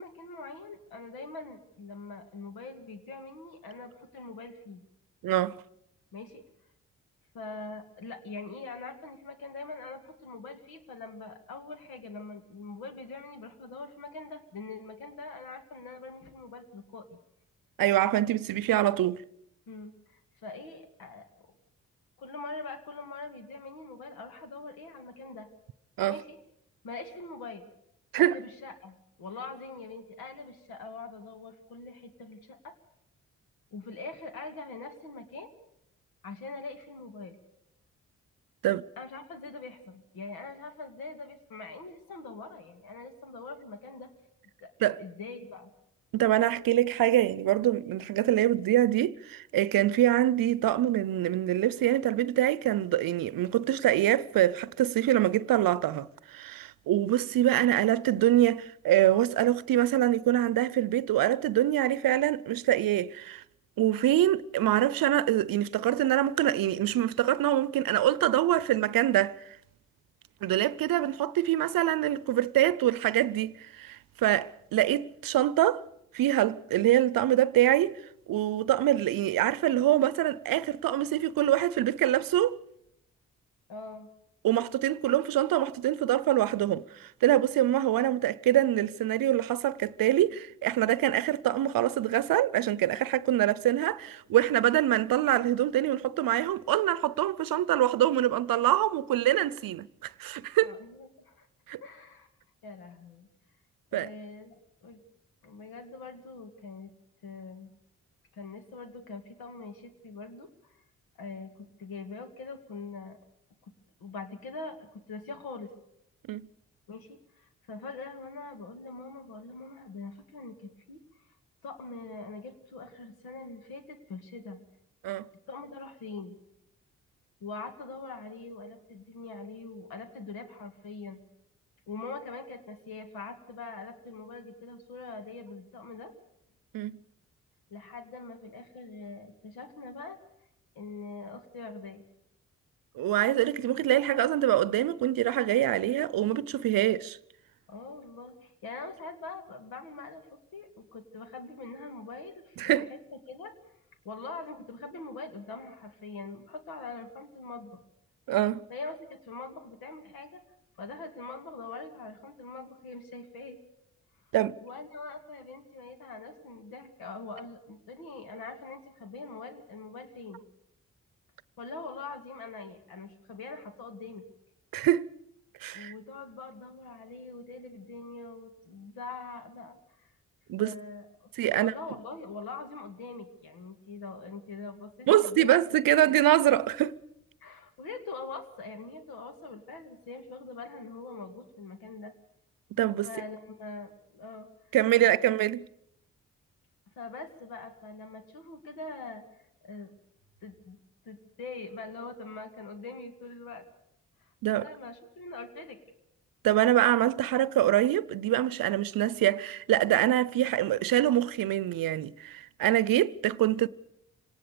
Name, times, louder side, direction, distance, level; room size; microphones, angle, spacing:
voice 1, 0.0-4.8 6.1-6.4 7.3-17.2 19.7-21.5 22.2-25.5 26.1-26.4 26.8-27.7 28.1-32.7 33.7-35.5 36.2-37.4 39.0-44.1 44.6-44.7 45.0-45.7 83.7-84.1 90.3-90.4 100.6-101.5 101.8-102.3 102.6-103.3 103.9-105.0 105.4-106.9 107.2-107.7 108.3-110.8 111.2-113.2 113.6-115.7 116.9-121.4 121.6-124.6 125.5-126.4 127.4-131.2 131.9-136.1 137.7-140.2 140.8-142.0 147.7-153.0 153.3-153.5 154.0-157.8 158.7-160.4 160.8-163.6 164.6-170.4 171.6-174.2 175.7-180.1 180.6-185.6 185.9-186.0 187.4-192.1 193.0-194.5 195.0-195.1 197.0-199.9 200.4-203.7 204.2-205.8, left 3 dB, 80° left, 2.4 m, -43 dB
voice 2, 5.2-5.6 17.8-19.2 26.0-26.2 28.1-28.4 38.6-38.8 44.8-45.0 46.1-63.4 63.8-69.4 70.4-75.8 76.1-78.0 78.3-82.6 84.4-100.7 101.7-101.8 103.9-104.1 116.3-116.5 125.0-125.3 136.7-137.0 143.0-147.2 152.6-152.9 158.3-158.6 164.3-164.6 174.7-175.1 175.6-175.9 180.5-180.7 181.4-181.7 185.1-186.9 192.8-193.1 194.7-195.7 204.4-204.7 206.4-213.7, right 13 dB, 70° right, 0.7 m, -25 dB
25.5 x 18.5 x 6.9 m
hypercardioid pair, 40°, 36 cm